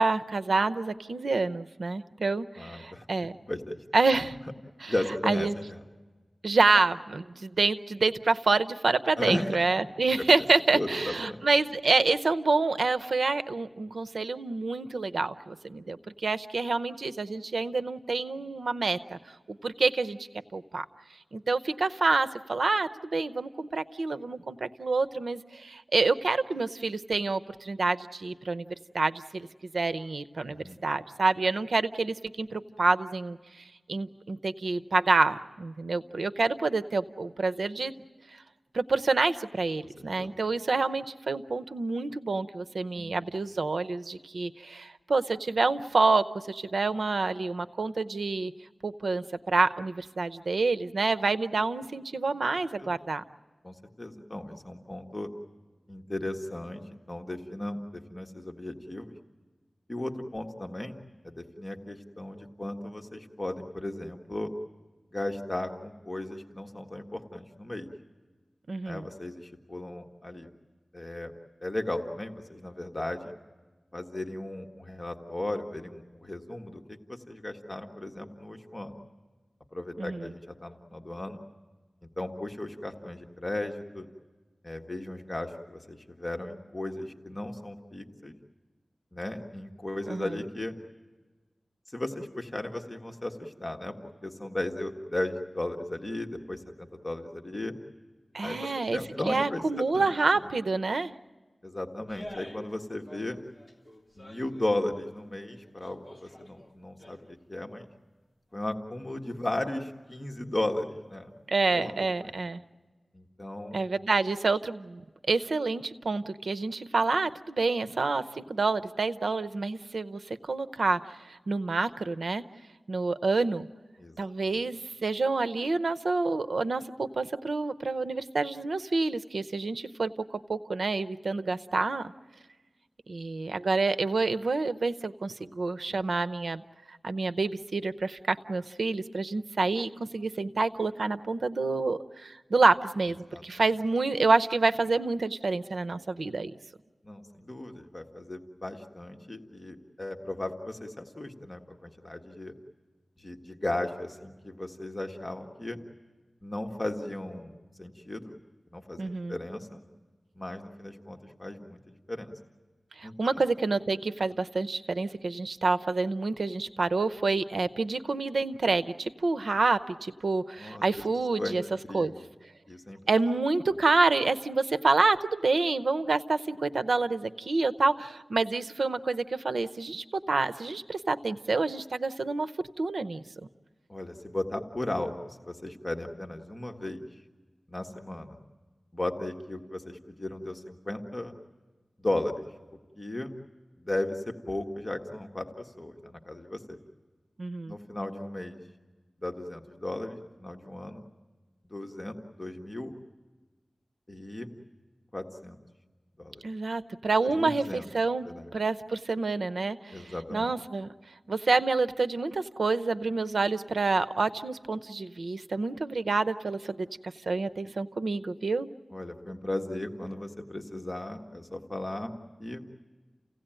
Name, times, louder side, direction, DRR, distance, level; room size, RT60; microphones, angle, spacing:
voice 1, 0.0-3.4 3.9-4.4 4.8-4.9 5.3-5.6 6.4-19.2 19.5-20.2 20.5-20.8 21.3-38.0 38.7-48.5 48.8-53.2 68.7-69.1 80.0-80.3 90.1-90.4 98.3-99.0 99.3-101.1 111.5-112.6 113.7-115.0 115.3-122.4 122.9-123.7 124.2-132.1 133.1-146.5 159.0-159.4 163.0-171.6 171.9-172.1 173.1-182.5 182.8-183.2 197.4-197.8 206.4-210.9 211.3-218.7, right 3 dB, 90° right, 11 dB, 0.7 m, -28 dB
voice 2, 2.6-3.0 3.5-3.8 4.9-5.8 9.2-9.6 10.2-10.3 10.7-11.4 30.5-30.8 40.0-40.3 43.0-43.1 52.8-52.9 53.6-55.3 55.9-56.8 57.1-59.1 59.9-64.5 65.1-67.9 68.8-70.5 70.9-71.3 71.6-73.3 73.9-79.0 79.7-81.4 82.2-84.1 84.6-88.3 89.1-90.8 91.9-97.7 98.4-100.1 101.6-103.4 104.2-107.2 107.5-107.9 108.5-111.3 111.7-112.3 113.1-113.8 124.0-124.3 135.9-136.0 143.3-143.4 147.0-152.5 153.2-155.8 156.4-158.4 158.7-159.8 160.3-162.3 163.0-163.1 170.6-171.0 171.4-172.3 172.7-173.0 183.9-187.0 187.7-188.4 188.9-191.3 192.0-192.5 193.0-193.3 193.8-196.8 197.7-198.6 199.2-201.0 201.7-203.0 204.1-204.5 205.1-205.6 206.2-206.4 207.2-207.9 208.2-208.5 209.9-210.5 218.9-222.7, left 1 dB, 35° left, 3 dB, 1.7 m, -36 dB
sound 1, 102.1-102.8 103.0-104.8 105.4-107.5 107.8-107.9, left 1 dB, 15° left, 3.0 m, -49 dB
30.0 x 17.0 x 9.0 m, 1.3 s
wide cardioid pair, 55°, 0 cm